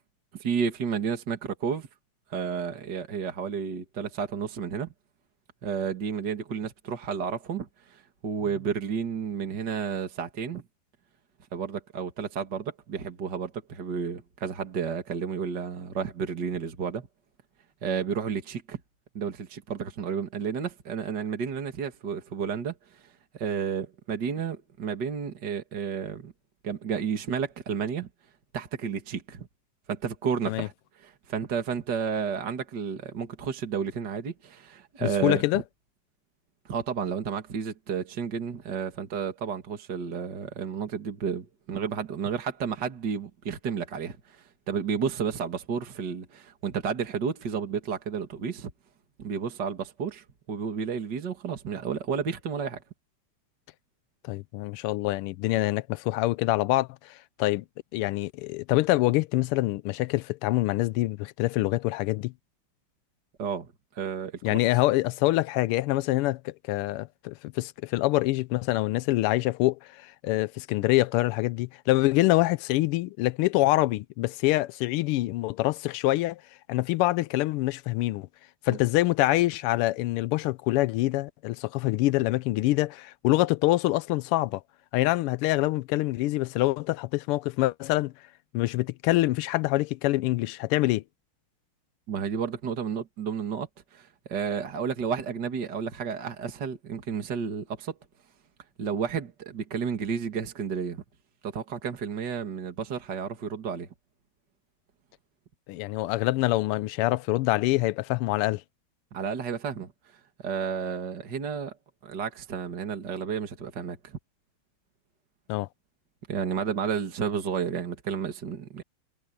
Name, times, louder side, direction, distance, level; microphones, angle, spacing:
voice 1, 0.4-1.9 2.3-4.9 5.6-10.6 11.5-17.1 17.8-18.8 19.1-26.3 26.6-28.1 28.5-29.5 29.9-35.4 36.7-48.7 49.2-52.8 63.4-63.7 63.9-64.6 78.7-78.8 92.1-97.9 98.8-101.0 101.4-103.9 109.1-109.9 110.4-111.7 112.0-114.1 116.3-118.8, right 6 dB, 50° right, 2.5 m, -31 dB
voice 2, 35.0-35.6 54.2-57.6 57.9-62.3 64.4-76.4 76.7-78.3 78.6-84.6 84.9-88.1 88.5-91.0 105.7-108.6 115.5-115.7, left 18 dB, 90° left, 1.5 m, -25 dB
omnidirectional pair, 2.4 m